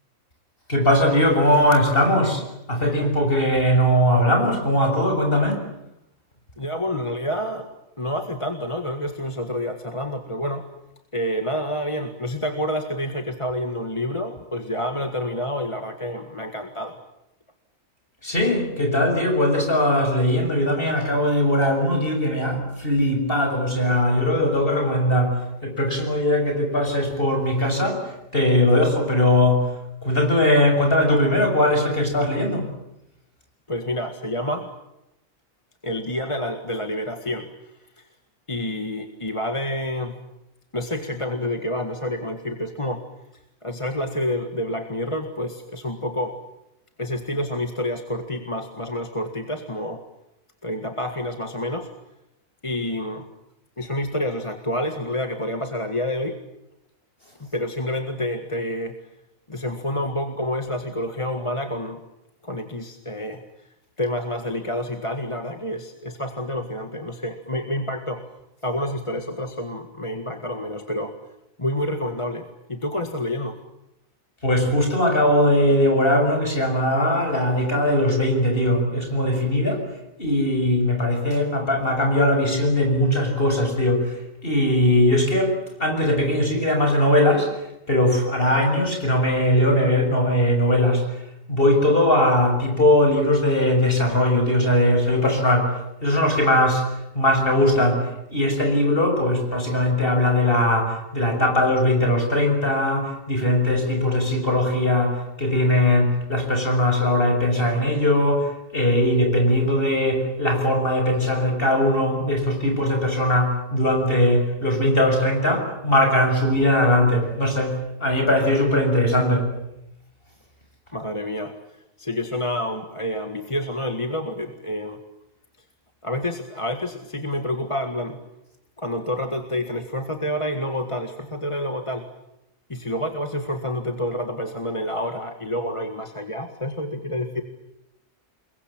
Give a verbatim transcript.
¿Qué pasa, tío? ¿Cómo estamos? Hace tiempo que no hablamos. ¿Cómo va todo? Cuéntame. Ya, bueno, en realidad no hace tanto, ¿no? Creo que estuvimos el otro día charlando, pero bueno, eh, nada, nada, bien. No sé si te acuerdas que te dije que estaba leyendo un libro, pues ya me lo he terminado y la verdad que me ha encantado. Sí, ¿qué tal, tío? ¿Cuál te estabas leyendo? Yo también acabo de devorar uno, tío, que me ha flipado. O sea, yo creo que lo tengo que recomendar. El próximo día que te pases por mi casa, te lo dejo, pero cuéntame, cuéntame tú primero cuál es el que estabas leyendo. Pues mira, se llama El Día de la, de la Liberación y, y va de... No sé exactamente de qué va, no sabría cómo decirte. Es como, ¿sabes la serie de, de Black Mirror? Pues es un poco ese estilo, son historias corti, más, más o menos cortitas, como treinta páginas más o menos, y, y son historias pues, actuales, en realidad, que podrían pasar a día de hoy, pero simplemente te, te desenfunda un poco cómo es la psicología humana con, con X eh, temas más delicados y tal, y la verdad que es, es bastante alucinante. No sé, me, me impactó. Algunas historias, otras son, me impactaron menos, pero muy, muy recomendable. ¿Y tú cuál estás leyendo? Pues justo me acabo de devorar uno que se llama La década de los veinte, tío. Es como definida y me parece, me ha, me ha cambiado la visión de muchas cosas, tío. Y yo es que antes de pequeño sí que era más de novelas, pero uf, hará años que no me leo no, me, novelas. Voy todo a tipo libros de desarrollo, tío, o sea, de desarrollo personal. Esos son los que más, más me gustan. Y este libro, pues básicamente habla de la, de la etapa de los veinte a los treinta, diferentes tipos de psicología que tienen las personas a la hora de pensar en ello, eh, y dependiendo de la forma de pensar de cada uno de estos tipos de personas durante los veinte a los treinta, marcarán su vida en adelante. No sé, a mí me pareció súper interesante. Madre mía, sí que suena eh, ambicioso, ¿no? El libro, porque... Eh... A veces, a veces sí que me preocupa, en plan, cuando todo el rato te dicen esfuérzate ahora y luego tal, esfuérzate ahora y luego tal. Y si luego acabas esforzándote todo el rato pensando en el ahora y luego no hay más allá, ¿sabes lo que te quiero decir?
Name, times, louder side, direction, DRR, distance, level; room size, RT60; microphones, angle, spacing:
voice 1, 0.7-5.6 18.2-29.7 30.0-32.7 74.4-79.8 80.2-84.2 84.4-91.2 91.5-119.5, left 1 dB, 40° left, 3 dB, 7.4 m, -20 dB
voice 2, 6.6-7.7 8.0-10.6 11.1-17.0 33.7-34.7 35.8-37.5 38.5-40.2 40.7-43.0 43.6-46.4 47.0-50.0 50.6-51.9 52.6-53.3 53.8-56.4 57.4-59.0 59.5-62.0 62.4-63.4 64.0-68.2 68.6-71.1 71.6-73.6 120.9-125.0 126.0-128.2 128.8-132.0 132.7-137.4, left 1 dB, 25° left, 6 dB, 1.9 m, -28 dB
28.5 x 22.5 x 8.9 m, 0.87 s
omnidirectional pair, 1.4 m